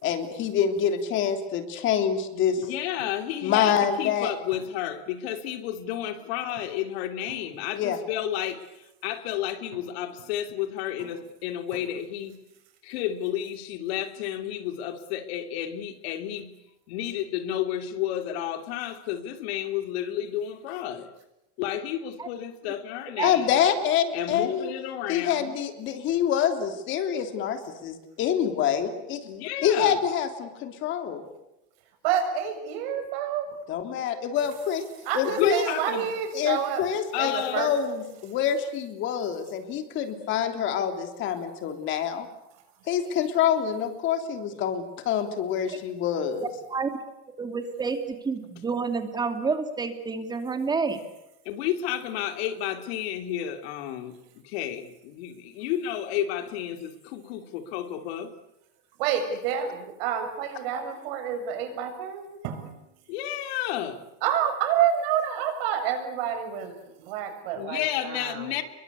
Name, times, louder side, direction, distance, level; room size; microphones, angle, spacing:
voice 1, 0.0-2.7 3.4-4.3 7.7-8.0 23.2-24.7 25.1-29.2 29.6-31.2 33.7-34.8 35.1-35.7 36.3-42.3 42.9-46.5, left 8 dB, 35° left, 3.3 m, -26 dB
voice 2, 2.6-12.4 12.8-16.5 16.9-21.1 21.6-23.5 24.1-25.6 29.2-30.0 35.2-36.1 37.1-37.7 51.4-58.3 63.1-64.1 67.5-68.6, left 11 dB, 70° left, 3.1 m, -31 dB
voice 3, 32.0-33.5 35.1-36.8 37.2-37.7 59.0-62.8 64.2-68.5, right 9 dB, 65° right, 7.2 m, -28 dB
voice 4, 47.4-51.0, right 4 dB, 15° right, 2.6 m, -29 dB
29.5 x 23.0 x 8.4 m
cardioid pair, 170°, 32 cm